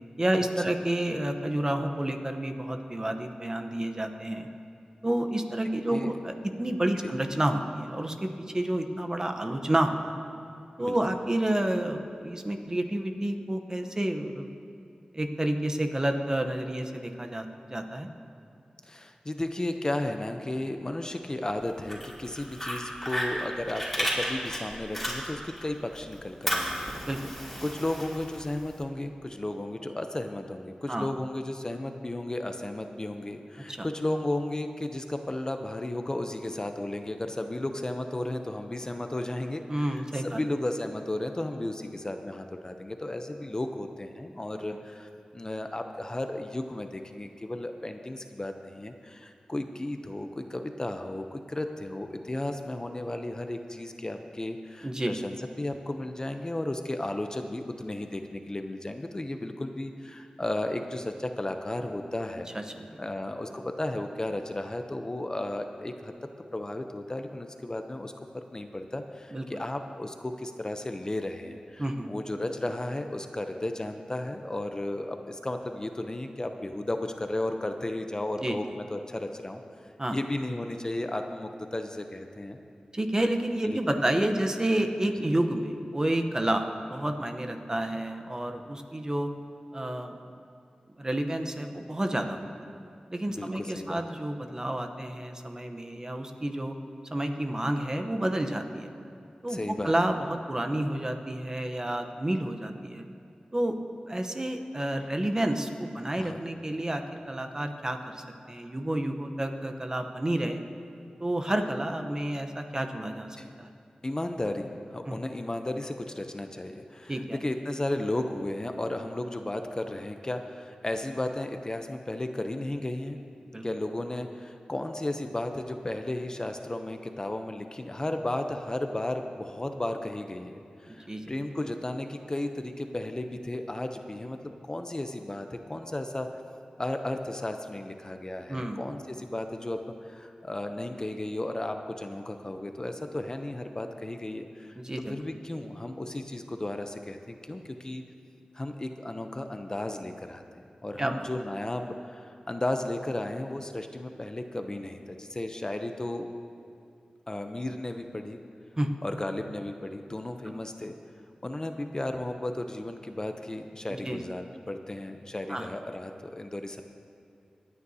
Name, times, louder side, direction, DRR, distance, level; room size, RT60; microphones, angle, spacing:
voice 1, 0.2-4.5 5.0-8.3 8.5-10.2 10.8-14.5 15.1-18.1 27.1-27.3 30.9-31.1 33.7-33.9 39.7-40.4 44.5-44.6 54.8-55.1 62.5-62.9 69.3-69.6 71.8-72.1 78.4-78.6 80.0-80.1 82.9-89.3 89.7-90.1 91.0-92.5 93.1-96.7 97.1-98.9 99.4-103.0 103.5-103.8 104.1-110.6 111.2-113.3 113.6-113.7 115.1-115.2 117.1-117.4 123.5-123.6 130.9-131.3 138.5-138.8 144.8-145.1 151.0-151.3 158.8-158.9 164.0-164.2 165.5-165.7, right 1 dB, 25° right, 5 dB, 0.9 m, -30 dB
voice 2, 18.9-26.9 27.6-62.5 63.0-66.1 66.5-82.6 83.6-83.8 85.2-85.3 93.3-94.0 99.5-99.9 106.2-106.4 113.4-113.5 114.0-123.2 123.6-136.3 136.8-144.8 145.1-148.0 148.5-150.4 150.8-156.3 157.3-158.4 159.0-160.9 161.4-166.8, left 1 dB, 30° left, 6 dB, 0.6 m, -34 dB
Fire, 21.7-25.6 26.0-28.8, equal, 5° left, 2.7 m, -33 dB
25.5 x 9.5 x 2.8 m, 2.4 s
wide cardioid pair, 75°, 2 cm